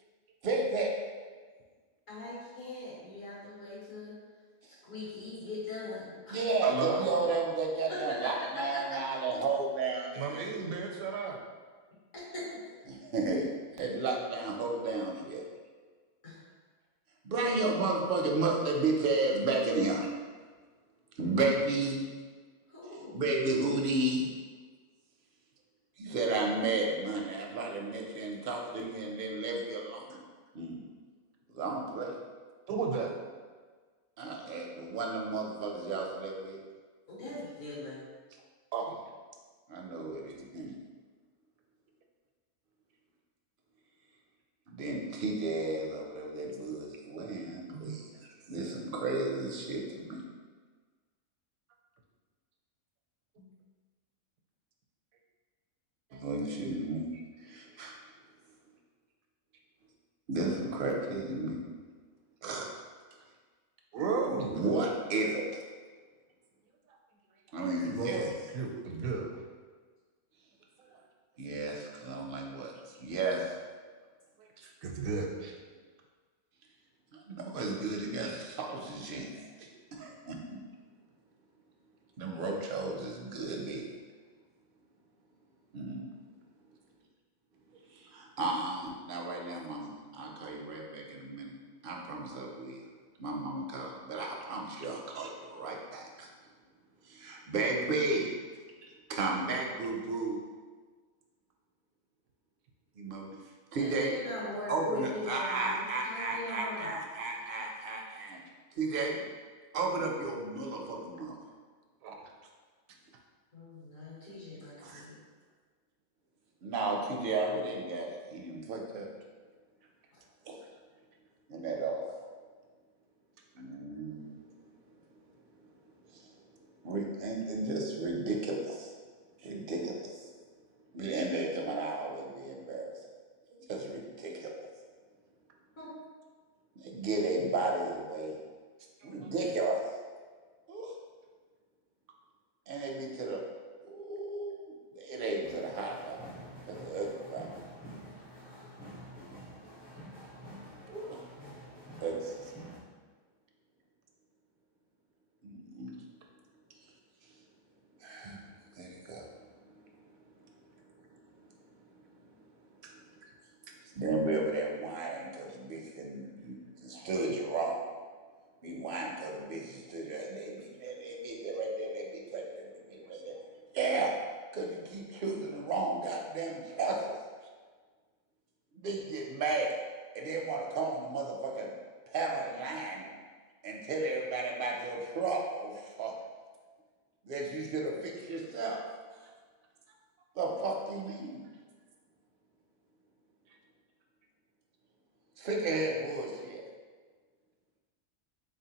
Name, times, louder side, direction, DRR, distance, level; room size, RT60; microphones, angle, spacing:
voice 1, 0.4-0.9 6.3-10.8 12.9-15.4 17.2-20.1 21.2-22.0 23.1-24.2 26.0-30.2 30.5-30.8 31.5-32.2 34.2-36.6 37.2-37.4 39.7-40.8 44.7-48.1 48.5-50.2 56.1-57.1 57.4-58.0 60.3-61.6 62.4-62.7 64.3-65.6 67.5-68.3 71.4-72.7 73.0-73.5 77.1-79.7 80.0-80.6 82.2-83.9 85.7-86.0 87.9-91.5 91.8-92.8 93.2-96.3 97.0-98.3 99.1-100.4 103.0-103.3 103.7-104.2 104.7-108.4 108.8-109.2 109.7-111.3 114.8-115.0 116.6-119.1 120.5-120.6 121.5-122.1 123.6-124.3 126.1-126.3 126.8-128.9 129.4-130.3 130.9-133.0 133.7-134.5 136.8-138.3 139.0-139.8 140.7-140.9 142.7-143.4 143.8-144.6 144.9-147.5 150.9-151.2 152.0-152.2 155.4-155.9 158.0-158.4 158.8-159.3 163.9-167.8 168.6-173.3 173.7-174.1 174.5-177.1 178.7-179.7 180.1-181.7 182.1-183.1 183.6-186.1 187.2-188.8 190.4-191.4 195.4-196.6, right 3 dB, 60° right, 0 dB, 0.6 m, -33 dB
voice 2, 2.1-4.1 4.6-6.4 7.9-8.8 12.1-12.4 16.2-16.4 22.7-23.2 37.1-38.1 53.4-53.5 103.8-106.9 113.5-115.2 120.1-120.2 135.8-135.9, left 2 dB, 75° left, -7 dB, 1.7 m, -41 dB
voice 3, 6.6-7.1 10.2-11.4 32.7-33.1 38.7-39.0 56.1-56.2 63.9-64.5 67.8-69.4 70.9-71.0 72.8-73.0 74.4-75.5 112.0-112.1 129.4-129.5 139.0-139.3 162.8-162.9 173.1-173.2 189.2-189.3, right 4 dB, 85° right, 1 dB, 1.0 m, -34 dB
sound 1, 145.4-152.8, equal, 10° left, 0.4 m, -49 dB
3.9 x 3.3 x 2.8 m, 1.5 s
omnidirectional pair, 1.4 m